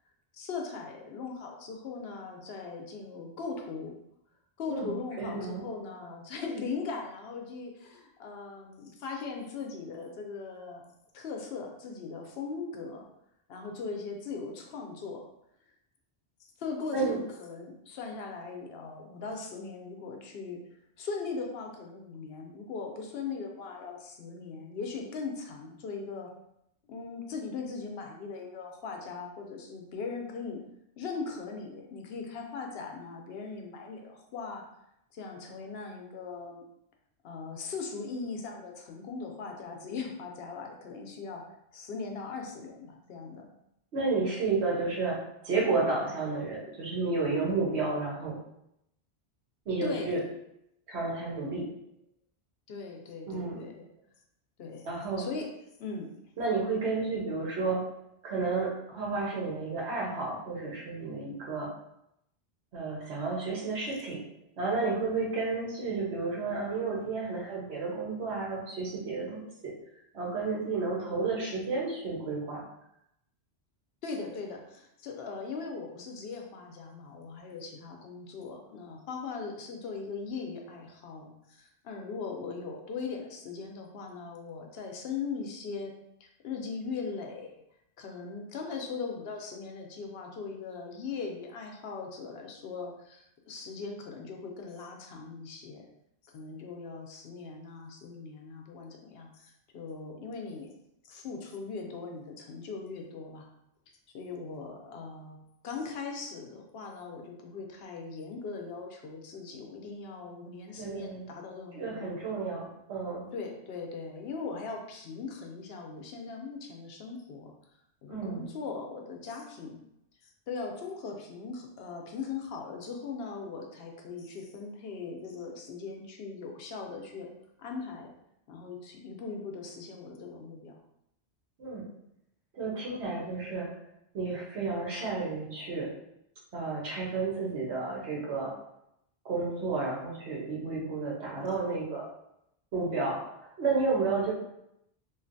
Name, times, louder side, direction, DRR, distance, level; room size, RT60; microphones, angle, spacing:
voice 1, 0.3-4.0 4.6-10.9 11.1-13.1 13.5-15.3 16.6-20.6 21.0-26.3 26.9-30.6 31.0-34.7 35.1-36.6 37.2-43.5 49.8-50.2 52.7-53.9 54.6-54.9 55.2-55.5 55.8-56.1 74.0-85.9 86.2-87.6 88.0-95.9 96.2-100.7 101.0-103.5 104.1-105.4 105.6-112.1 113.3-117.5 118.0-119.8 120.2-127.3 127.6-128.1 128.5-130.7, left 4 dB, 70° left, 2 dB, 0.8 m, -39 dB
voice 2, 4.7-5.6 16.9-17.2 43.9-48.3 49.7-50.2 50.9-51.6 53.3-53.6 54.8-55.2 56.4-57.8 58.2-61.7 62.7-64.2 64.6-69.5 70.1-72.6 110.7-111.3 111.7-113.2 118.1-118.5 131.6-131.8 132.5-133.7 134.1-135.9 136.5-138.5 139.2-142.0 142.7-144.3, right 3 dB, 80° right, -3 dB, 1.2 m, -31 dB
3.2 x 2.5 x 2.5 m, 0.79 s
omnidirectional pair, 1.1 m